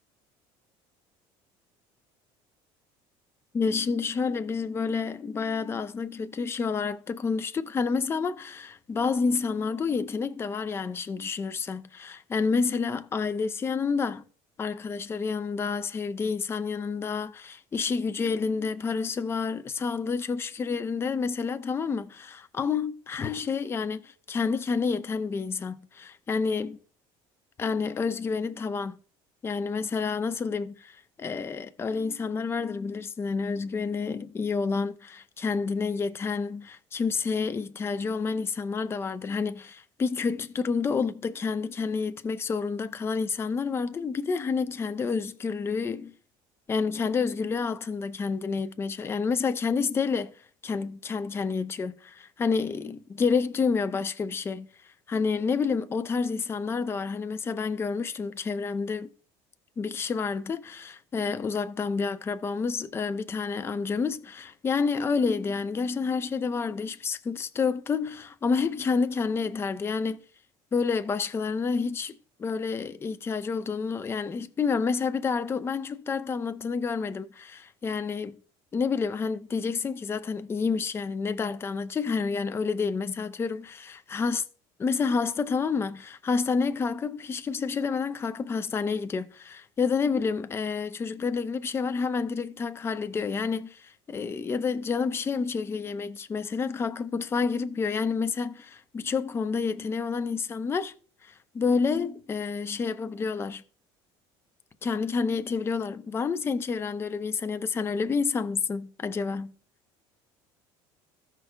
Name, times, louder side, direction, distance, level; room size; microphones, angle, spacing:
voice 1, 3.5-14.2 14.6-26.8 27.6-29.0 29.4-46.1 46.7-50.3 50.6-54.7 55.1-59.1 59.8-70.2 70.7-78.4 78.7-84.4 84.8-100.9 101.2-103.6 104.8-109.5, left 5 dB, 20° left, 0.5 m, -29 dB
14.5 x 5.9 x 2.2 m
cardioid pair, 125°, 11 cm